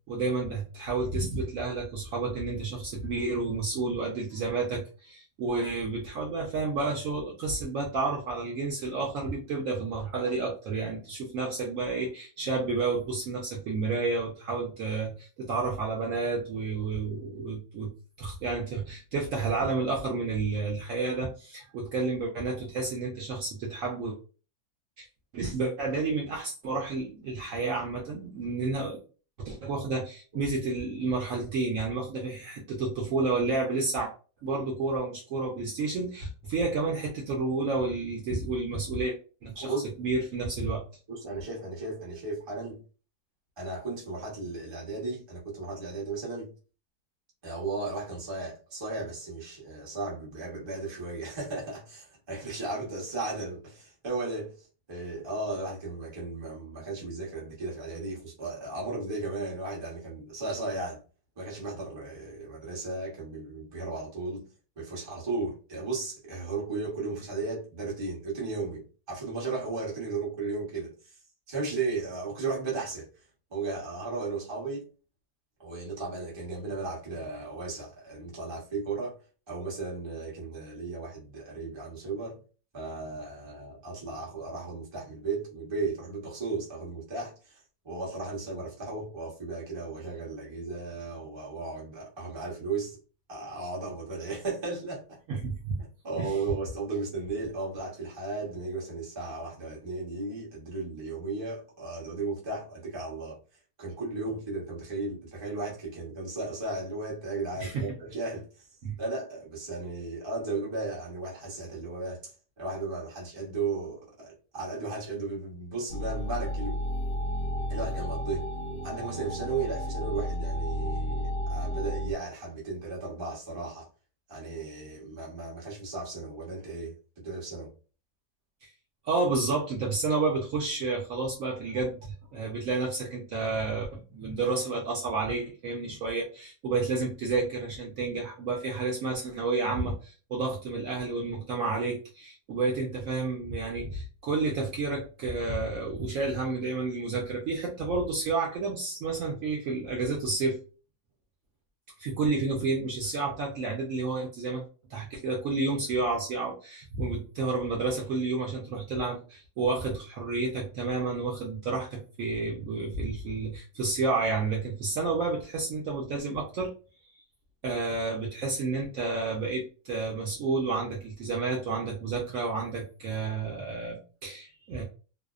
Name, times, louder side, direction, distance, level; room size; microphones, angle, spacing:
voice 1, 0.1-17.9 18.2-24.2 25.0-25.1 25.3-29.0 29.4-34.1 34.4-39.1 39.4-39.7 40.0-40.8 95.3-95.8 96.2-96.3 107.6-107.8 108.8-109.0 128.6-128.7 129.0-150.6 152.0-154.6 154.9-166.7 167.6-174.8, right 3 dB, 70° right, 0.8 m, -30 dB
voice 2, 39.6-39.9 40.4-40.5 41.1-42.8 43.6-46.5 47.4-54.5 54.9-61.0 61.4-64.4 64.8-71.1 71.5-73.1 73.5-74.8 75.6-79.2 79.5-82.4 82.7-87.6 87.8-93.0 93.3-95.2 95.8-103.4 103.8-108.5 109.0-112.2 112.6-116.8 117.7-118.5 118.8-123.9 124.3-126.9 127.2-127.7, right 3 dB, 25° right, 0.6 m, -35 dB
sound 1, 115.9-122.1, equal, 70° left, 0.9 m, -32 dB
2.7 x 2.0 x 2.3 m
omnidirectional pair, 1.7 m